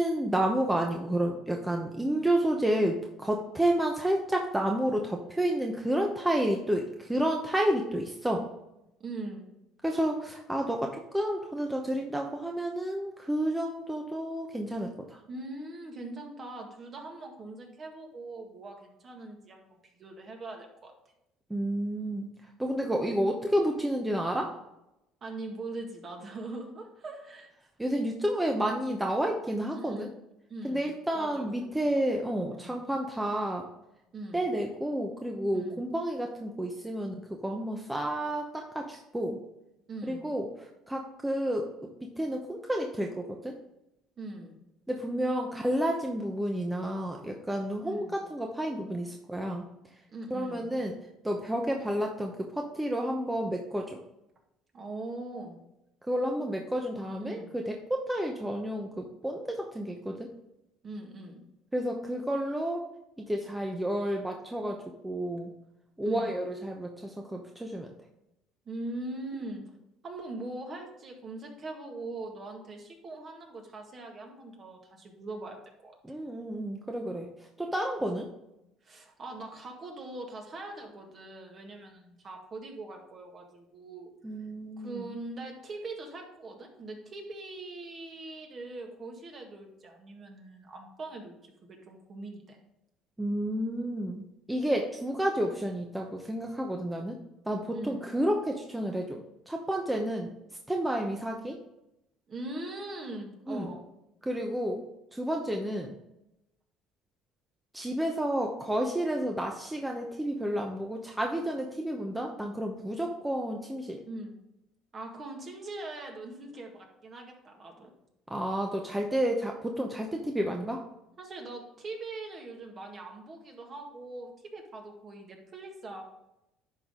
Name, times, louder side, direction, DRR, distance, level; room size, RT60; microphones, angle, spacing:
voice 1, 0.0-8.4 9.8-15.2 21.5-22.3 22.6-24.5 27.8-30.1 30.6-33.7 34.3-39.4 40.0-41.7 42.2-43.5 44.9-49.6 50.3-51.0 51.2-54.0 56.1-60.3 61.7-62.9 63.2-65.5 66.0-67.9 76.0-77.3 77.6-78.3 84.2-85.1 93.2-97.2 97.5-100.3 100.7-101.6 103.5-103.7 104.2-104.8 105.1-105.9 107.7-114.0 118.3-120.8, right 1 dB, 10° right, 1 dB, 0.8 m, -30 dB
voice 2, 9.0-9.5 15.3-19.7 19.9-20.9 25.2-27.5 29.7-30.1 30.5-30.9 31.1-31.7 32.5-32.8 34.1-34.4 35.5-35.8 39.9-40.3 44.2-44.6 47.8-48.1 50.1-50.7 54.7-55.6 57.2-57.6 60.8-61.4 66.0-66.4 68.7-69.6 70.0-76.2 78.8-84.1 84.8-91.3 91.6-92.6 97.7-98.0 102.3-103.8 114.1-114.4 114.9-117.9 121.2-126.0, right 2 dB, 40° right, 2 dB, 1.8 m, -41 dB
10.5 x 4.0 x 3.8 m, 0.87 s
supercardioid pair, 95°, 0 cm